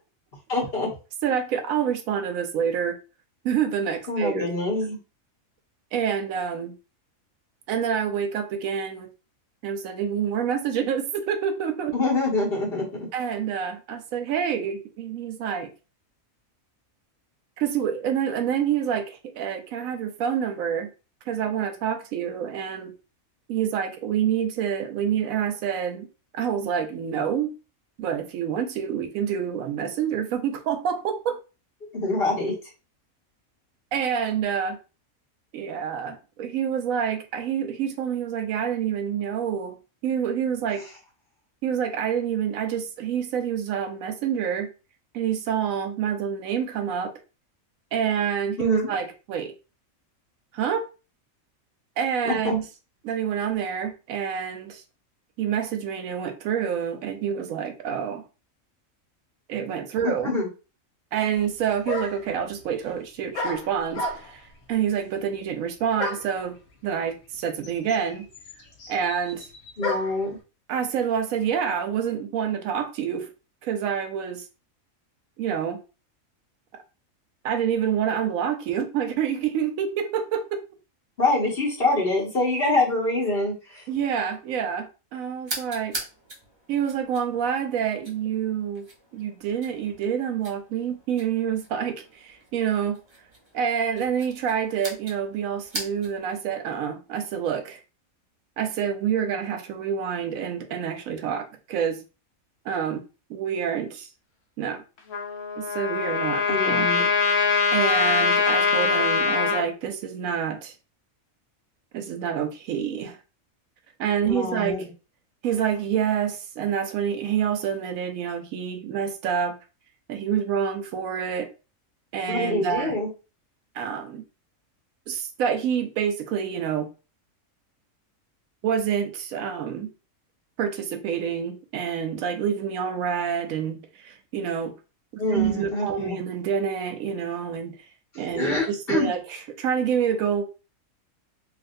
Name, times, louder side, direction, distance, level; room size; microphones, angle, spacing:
voice 1, 0.5-0.9 4.1-5.0 11.9-13.1 31.8-32.5 48.6-48.9 52.2-52.5 60.0-60.5 69.8-70.4 81.2-83.8 106.5-107.1 114.3-114.8 122.3-123.1 135.2-136.2 138.3-139.1, left 2 dB, 45° left, 1.4 m, -25 dB
voice 2, 1.2-3.0 3.4-4.5 5.9-6.7 7.7-9.1 9.6-11.9 13.1-15.7 17.6-20.9 21.3-22.9 23.5-26.1 26.3-27.5 28.0-31.4 33.9-34.8 35.5-39.8 40.0-40.8 41.6-44.7 45.1-47.1 47.9-49.5 50.5-50.9 52.0-52.7 53.0-54.8 55.4-58.2 59.5-60.3 61.1-64.4 64.7-66.6 66.8-68.3 68.9-69.5 70.7-73.3 73.6-74.5 75.4-75.8 77.4-80.6 83.9-86.0 86.7-88.9 89.1-93.0 93.5-97.8 98.6-102.0 102.6-103.0 103.3-104.1 104.6-104.8 105.6-106.9 107.7-110.7 111.9-113.2 114.0-114.7 115.4-119.6 120.1-121.5 122.1-122.9 123.8-124.2 125.1-126.9 128.6-129.9 130.6-134.7 135.3-137.7 138.1-140.4, right 8 dB, 75° right, 1.0 m, -27 dB
sound 1, 61.4-61.5 61.8-62.3 63.3-64.5 66.0-66.4 67.3-67.4 67.6-70.2, left 3 dB, 85° left, 1.3 m, -32 dB
sound 2, 85.4-96.3, right 2 dB, 25° right, 0.7 m, -41 dB
Trumpet, 105.1-109.6, left 5 dB, 65° left, 1.0 m, -22 dB
3.2 x 2.6 x 2.5 m
omnidirectional pair, 1.5 m